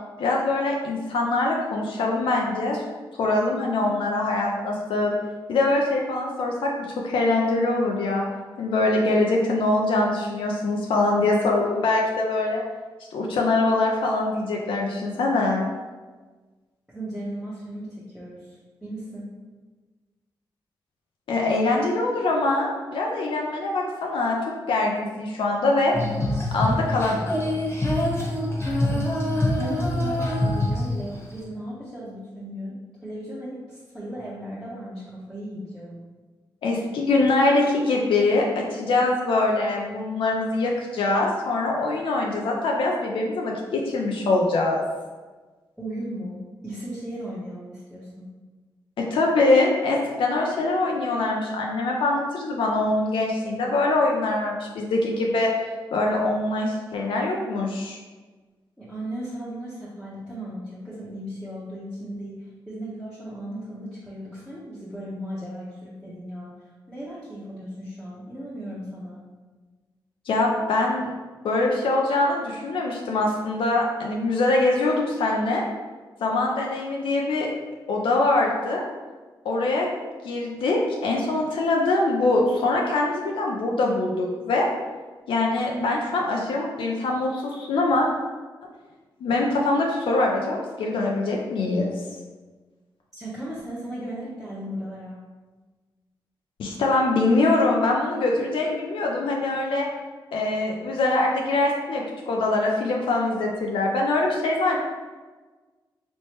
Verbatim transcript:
Biraz böyle insanlarla konuşalım bence. Soralım hani onlara hayat nasıl? Bir de böyle şey falan sorsak bu çok eğlenceli olur ya. Hani böyle gelecekte ne olacağını düşünüyorsunuz falan diye sorduk. Belki de böyle işte uçan arabalar falan diyecekler düşünsene. Kızım Cem Yılmaz filmi çekiyoruz. İyi misin? E, eğlenceli olur ama biraz eğlenmene baksana. Çok gerginsin şu anda ve anda kalan. Ya Le- biz ne yapacağız bütün gün? Televizyon hani sayılı evlerde varmış, kafayı yiyeceğim. Eski günlerdeki gibi açacağız böyle mumlarımızı yakacağız. Sonra oyun oynayacağız. Hatta biraz birbirimize vakit geçirmiş olacağız. Oyun mu? İsim şehir oynayalım istiyorsan. E tabii eskiden öyle şeyler oynuyorlarmış. Annem hep anlatırdı bana onun gençliğinde böyle oyunlar varmış. Bizdeki gibi böyle online şeyler yokmuş. Ya annen sana bunları sefaletten anlatıyor. Kızım iyi bir şey olduğu için değil. Biz ne güzel şu an anın tadını çıkarıyorduk. Sen niye bizi böyle bir maceraya sürükledin ya? Neyden keyif alıyorsun şu an? İnanamıyorum sana. Ya ben böyle bir şey olacağını düşünmemiştim aslında. Hani müzede geziyorduk seninle. Zaman deneyimi diye bir oda vardı. Oraya girdik. En son hatırladığım bu. Sonra kendimizi birden burada bulduk ve yani ben şu an aşırı mutluyum. Sen mutsuzsun ama benim kafamda bir soru var. Acaba biz geri dönebilecek miyiz? Şaka mısın? Sana güvenerek geldim buralara. İşte ben bilmiyorum. Ben bunu götüreceğini bilmiyordum. Hani öyle e, müzelerde girersin ya küçük odalara film falan izletirler. Ben öyle bir şey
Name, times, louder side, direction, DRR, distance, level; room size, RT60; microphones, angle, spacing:
voice 1, 0.2-2.8 3.2-5.1 5.5-8.3 8.6-12.6 13.1-15.7 21.3-24.4 24.7-25.9 26.5-27.6 36.6-44.8 49.1-55.5 55.9-58.0 70.3-71.1 71.4-75.6 76.2-77.5 77.9-78.8 79.4-79.9 80.2-84.7 85.3-88.1 89.2-91.9 96.6-99.9 100.3-104.8, left 2 dB, 75° left, -1 dB, 0.5 m, -23 dB
voice 2, 16.9-19.3 28.8-32.8 33.0-36.0 45.8-46.4 46.6-48.3 58.8-69.2 93.1-95.2, right 1 dB, ahead, -8 dB, 1.0 m, -36 dB
Female singing, 25.9-31.4, left 1 dB, 30° left, 1.0 m, -25 dB
3.1 x 3.1 x 3.0 m, 1.3 s
supercardioid pair, 50°, 9 cm